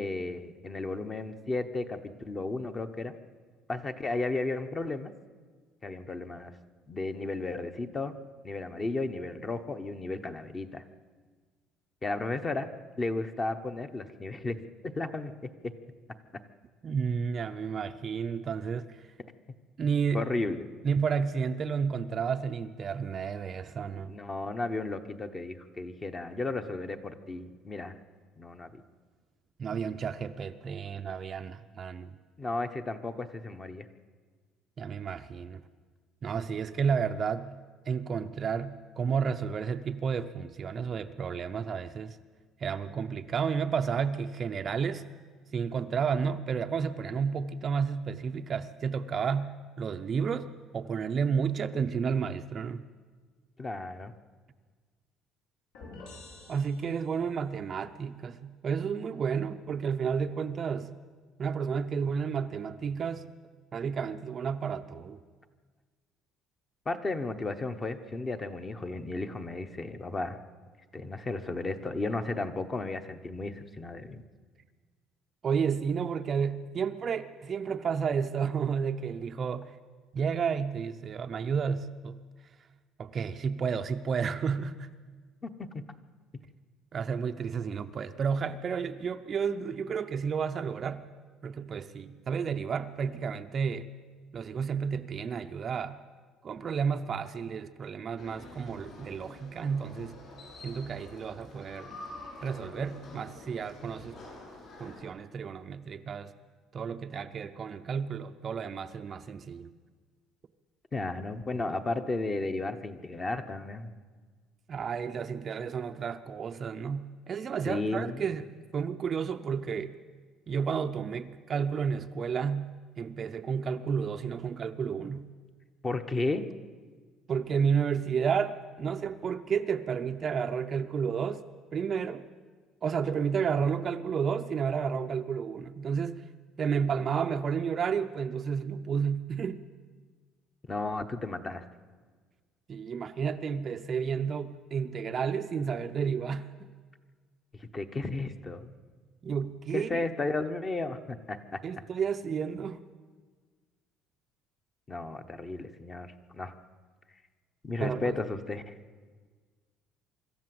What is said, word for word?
eh, en el volumen siete, capítulo uno creo que era, pasa que ahí había, habían problemas, que habían problemas de nivel verdecito, nivel amarillo y nivel rojo y un nivel calaverita. Y a la profesora le gustaba poner los niveles de la mesa. Mm, ya me imagino, entonces ni, Horrible. ni por accidente lo encontrabas en internet de eso, ¿no? No, no había un loquito que dijo, que dijera, yo lo resolveré por ti. Mira, no, no había. No había un chat G P T, no había nada, ¿no? No, ese tampoco, ese se moría. Ya me imagino. No, sí, es que la verdad, encontrar cómo resolver ese tipo de funciones o de problemas a veces era muy complicado. A mí me pasaba que generales sí encontraban, ¿no? Pero ya cuando se ponían un poquito más específicas, te tocaba los libros o ponerle mucha atención al maestro, ¿no? Claro. Así que eres bueno en matemáticas. Pues eso es muy bueno, porque al final de cuentas, una persona que es buena en matemáticas prácticamente es buena para todo. Parte de mi motivación fue, si un día tengo un hijo y, y el hijo me dice, papá, este, no sé resolver esto, y yo no sé tampoco, me voy a sentir muy decepcionado de mí. Oye, sí, ¿no? Porque siempre, siempre pasa esto, de que el hijo llega y te dice, ¿me ayudas? Ok, sí puedo, sí puedo. Va a ser muy triste si no puedes, pero, ojalá, pero yo, yo, yo, yo creo que sí lo vas a lograr, porque pues si sabes derivar, prácticamente los hijos siempre te piden ayuda con problemas fáciles, problemas más como de lógica, entonces siento que ahí sí lo vas a poder resolver, más si ya conoces funciones trigonométricas, todo lo que tenga que ver con el cálculo, todo lo demás es más sencillo. Claro, bueno, aparte de derivarse, integrar también. Ay, las integrales son otras cosas, ¿no? Eso se me hacía, ¿sabes? Sí, Que fue muy curioso porque yo cuando tomé cálculo en la escuela, empecé con cálculo dos y no con cálculo uno. ¿por qué? Porque mi universidad, no sé por qué, te permite agarrar cálculo dos primero. O sea, te permite agarrarlo cálculo dos sin haber agarrado cálculo uno. Entonces, te me empalmaba mejor en mi horario, pues entonces lo puse. No, tú te mataste. Y imagínate, empecé viendo integrales sin saber derivar. Dijiste, ¿qué es esto? Yo, ¿Qué es ¿qué esto, Dios mío? estoy haciendo? No, terrible, señor. No. Mis Pero pues, respetos a usted.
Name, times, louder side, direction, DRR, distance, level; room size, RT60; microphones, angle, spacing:
voice 1, 0.0-3.1 3.7-5.1 5.8-6.5 6.9-8.1 8.4-10.8 12.0-12.7 13.0-15.3 20.1-20.7 24.0-28.0 28.4-28.8 32.4-33.9 53.6-54.1 66.9-70.4 70.9-74.2 85.4-85.8 110.9-113.9 117.6-118.2 125.8-126.5 140.7-141.6 147.6-148.7 149.7-151.6 154.9-156.5 157.6-158.7, left 2 dB, 20° left, 8 dB, 1.0 m, -34 dB
voice 2, 16.8-19.0 19.8-20.2 20.8-24.1 29.6-32.2 34.8-35.6 36.2-37.5 37.9-42.2 42.6-45.0 45.5-50.5 50.7-52.9 56.5-60.9 61.4-63.3 63.7-65.2 75.4-79.7 80.1-82.2 83.0-84.9 86.9-91.1 91.4-93.9 94.3-96.0 96.4-100.2 100.6-101.9 102.4-104.2 104.8-106.3 106.7-109.7 114.7-119.9 120.5-122.7 123.0-125.3 127.3-131.4 131.7-132.3 132.8-136.2 136.6-139.6 142.7-146.5 149.2-150.0 151.6-152.8 157.8-158.2, right 6 dB, 30° right, 8 dB, 0.6 m, -31 dB
sound 1, 55.7-57.4, left 2 dB, 80° left, 6.9 m, -49 dB
sound 2, 98.2-105.0, left 2 dB, 40° left, 6.5 m, -48 dB
25.0 x 13.5 x 7.7 m, 1.5 s
cardioid pair, 165°, 0 cm